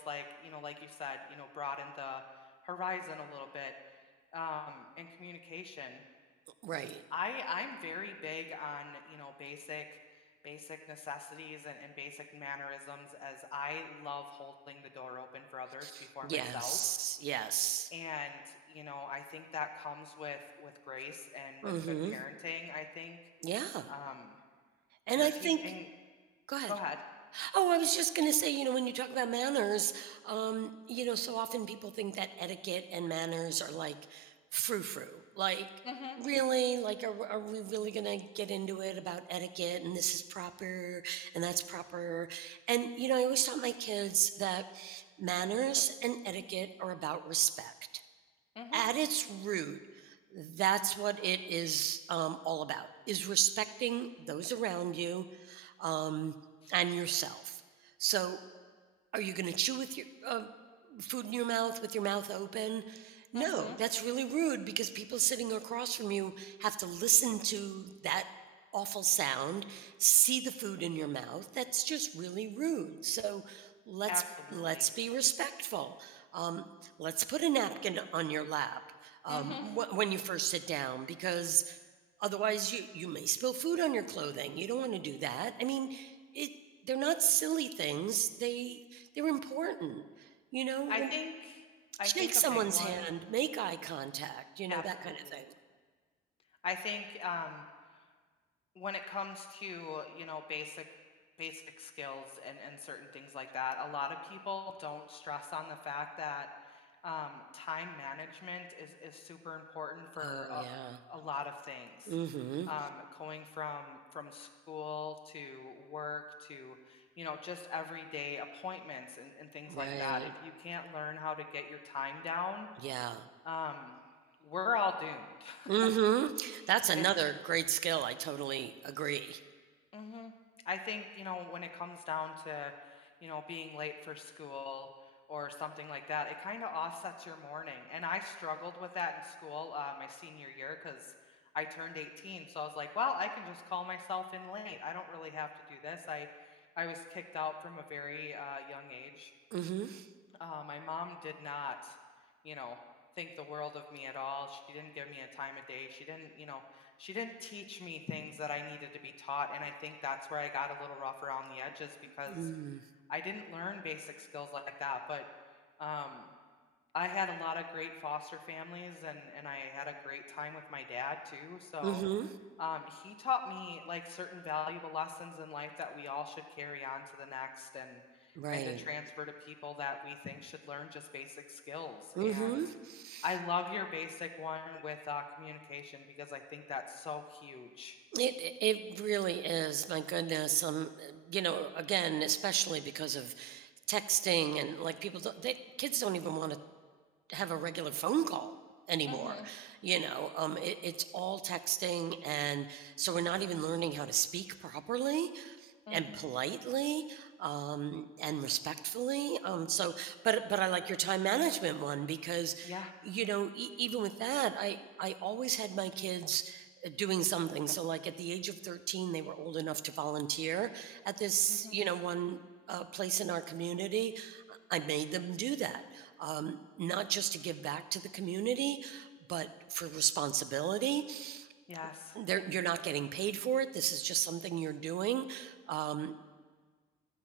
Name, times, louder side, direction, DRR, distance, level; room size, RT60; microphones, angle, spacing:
voice 1, 0.0-3.7 4.3-6.0 7.1-9.8 10.4-16.8 17.9-23.2 23.9-24.3 25.2-25.9 26.7-27.0 35.8-36.2 48.6-48.8 56.6-56.7 63.3-63.8 74.1-74.9 79.3-79.7 90.9-91.6 92.0-93.0 94.7-95.4 96.6-97.6 98.8-100.9 101.4-112.1 112.7-122.7 123.4-123.9 124.4-125.8 126.9-127.0 129.9-130.3 130.7-134.9 135.3-141.0 141.3-149.3 150.4-152.0 152.4-152.8 153.2-162.5 162.8-165.2 165.8-166.3 166.9-172.0 172.6-182.6 183.2-188.0 199.1-199.5 205.9-206.3 212.6-212.9 221.5-221.8 231.7-232.2, left 6 dB, 35° left, 6 dB, 0.7 m, -41 dB
voice 2, 6.6-7.0 15.8-17.9 21.6-22.2 23.4-23.9 25.1-25.7 26.5-26.7 27.3-35.7 36.2-47.7 48.7-56.3 56.7-57.6 58.0-58.4 59.1-60.5 60.9-68.3 68.7-74.1 74.5-81.8 82.2-86.5 86.8-91.1 92.0-95.5 110.2-111.0 112.1-112.7 119.7-120.3 122.8-123.3 125.7-129.4 149.5-150.1 162.3-162.8 171.8-172.3 178.4-178.9 182.1-183.3 188.1-196.6 197.3-198.6 198.9-222.4 222.7-231.5 232.2-236.1, right 12 dB, 65° right, 14 dB, 0.4 m, -34 dB
13.0 x 4.4 x 7.1 m, 1.5 s
cardioid pair, 110°, 17 cm